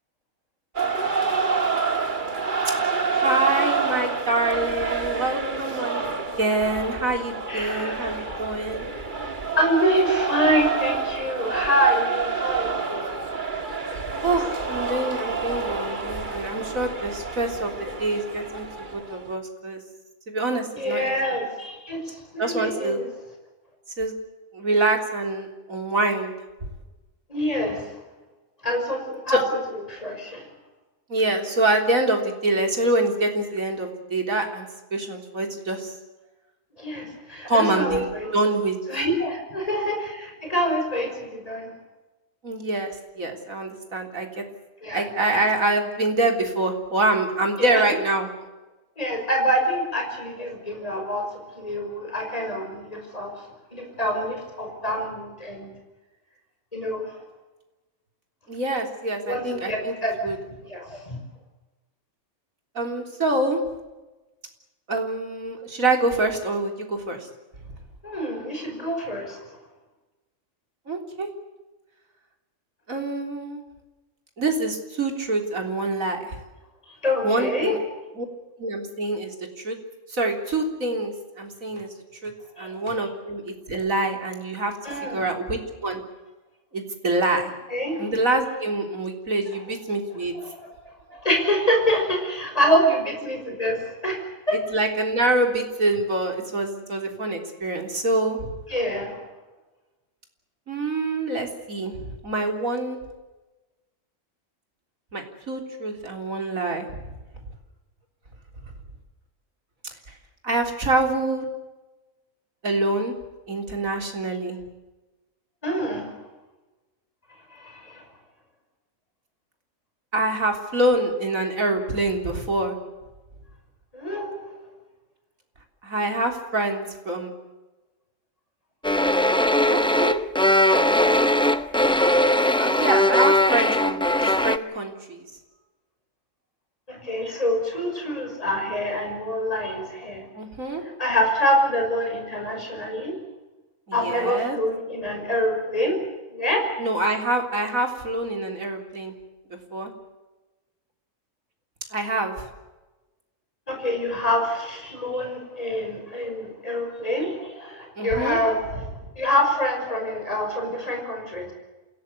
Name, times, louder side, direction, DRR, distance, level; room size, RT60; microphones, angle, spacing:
sound 1, 0.7-19.3, right 5 dB, 35° right, 2.0 m, -28 dB
voice 1, 3.1-6.0 6.4-8.9 14.2-17.7 18.0-19.8 20.3-21.4 22.4-23.0 24.0-24.1 24.5-26.3 29.3-29.5 31.1-35.9 37.4-38.8 42.4-44.4 44.9-48.3 58.5-59.9 60.2-60.4 62.8-63.6 64.9-67.3 70.9-71.3 72.9-73.6 74.4-76.3 77.2-77.8 78.2-78.3 78.6-79.8 80.1-81.9 82.2-82.3 82.6-84.7 85.0-86.0 86.7-87.5 88.0-90.3 94.5-98.5 100.7-103.0 105.1-107.0 110.4-111.5 112.6-113.1 113.5-114.6 120.1-122.8 125.8-127.3 129.7-130.2 132.6-135.3 140.3-140.8 143.9-144.6 146.8-149.1 149.5-149.9 151.9-152.4 158.0-158.4, right 2 dB, 70° right, 4 dB, 4.1 m, -25 dB
voice 2, 7.5-8.3 9.6-13.2 20.7-23.1 27.3-27.8 28.6-29.4 29.9-30.5 36.8-38.4 38.9-41.7 44.8-45.0 47.6-47.8 49.0-51.2 51.6-53.3 53.7-55.7 56.7-57.1 59.3-60.1 60.7-61.2 68.0-69.4 77.0-77.7 82.6-82.7 84.8-85.3 87.7-88.1 90.4-90.5 91.1-94.6 98.7-99.2 115.6-116.1 117.5-118.0 123.9-124.5 136.9-140.2 141.0-143.2 143.9-146.0 146.3-146.7 153.7-158.8 159.2-161.5, equal, 25° left, 3 dB, 5.9 m, -26 dB
sound 2, 128.8-134.6, left 1 dB, 5° left, 0.6 m, -19 dB
28.0 x 17.5 x 8.2 m, 1.1 s
omnidirectional pair, 1.5 m